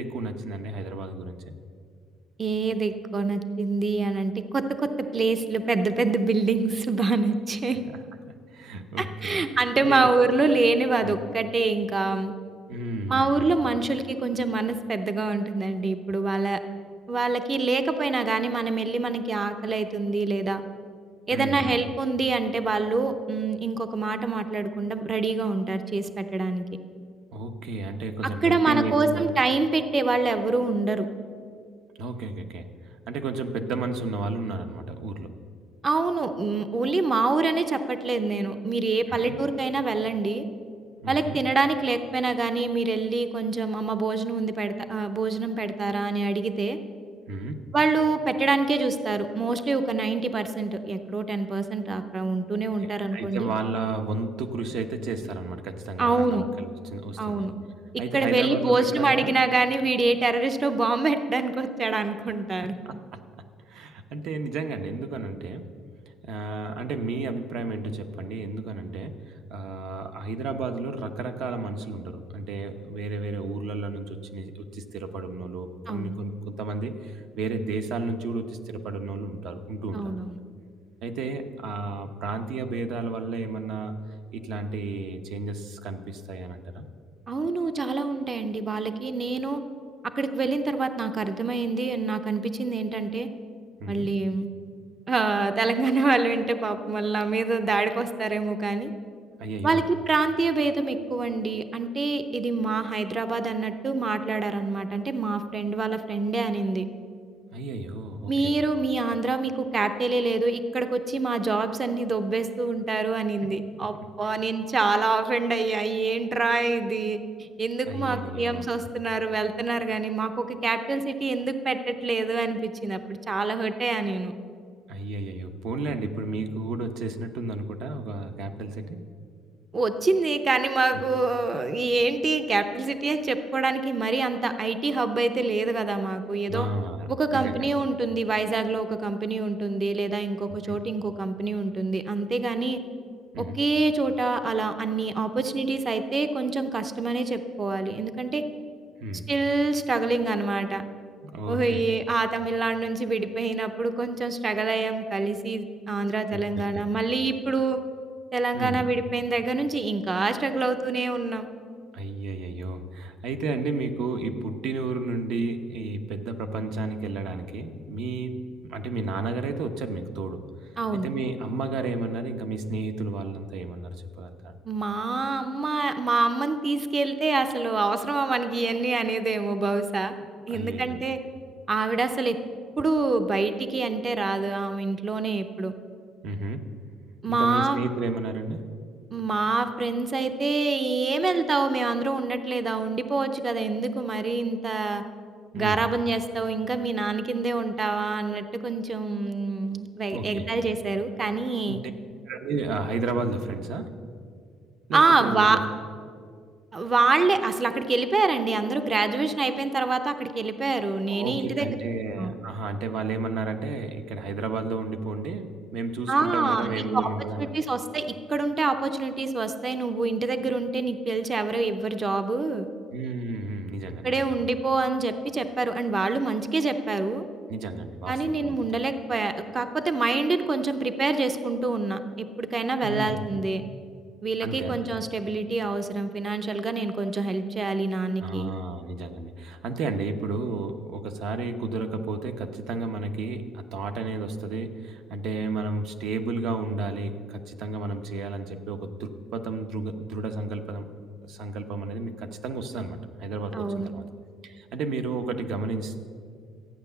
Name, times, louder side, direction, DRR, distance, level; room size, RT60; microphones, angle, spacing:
voice 1, 0.0-1.5 8.3-9.4 9.8-10.1 11.0-11.1 12.7-13.5 21.3-21.8 27.3-29.3 32.0-32.7 33.1-35.3 39.1-39.4 41.0-41.4 47.3-47.6 53.1-57.5 58.0-59.3 62.8-63.2 63.7-65.7 66.2-69.1 69.5-80.2 81.0-84.0 84.3-86.9 93.8-94.1 99.4-99.8 107.5-108.7 114.2-114.4 117.9-118.7 124.9-129.0 130.9-131.0 136.5-137.7 140.5-140.8 143.3-143.6 149.0-149.3 151.2-152.0 156.3-156.8 158.5-158.9 161.9-170.4 170.9-174.6 180.5-181.0 186.2-186.7 187.3-188.6 195.5-195.9 200.1-200.5 201.7-201.8 202.3-204.0 204.9-205.6 211.1-217.5 222.9-224.4 227.5-228.7 232.8-233.4 234.4-234.8 238.2-250.9 251.2-254.0 254.4-256.0, right 3 dB, 70° right, 7 dB, 0.9 m, -32 dB
voice 2, 2.4-7.8 9.0-12.3 13.1-16.6 17.1-20.6 21.3-26.6 28.4-31.1 35.8-40.4 41.1-46.8 47.7-53.5 56.0-56.4 57.2-57.5 58.1-62.8 75.9-76.2 79.9-80.4 87.3-89.6 90.2-93.3 93.9-94.5 95.1-98.9 99.6-106.8 108.3-124.3 129.7-136.7 137.1-142.8 143.4-148.4 149.3-150.8 151.5-157.8 158.3-161.5 170.8-171.1 174.7-180.1 180.5-181.2 181.7-182.4 182.8-185.7 187.2-187.8 189.1-195.0 195.5-201.8 204.9-205.6 206.7-211.8 212.2-212.3 216.1-217.1 217.4-222.7 224.0-227.2 228.1-233.6 234.2-238.5 253.5-253.9, right 3 dB, 25° right, 9 dB, 0.7 m, -26 dB
13.5 x 9.0 x 6.9 m, 2.2 s
cardioid pair, 145°, 0 cm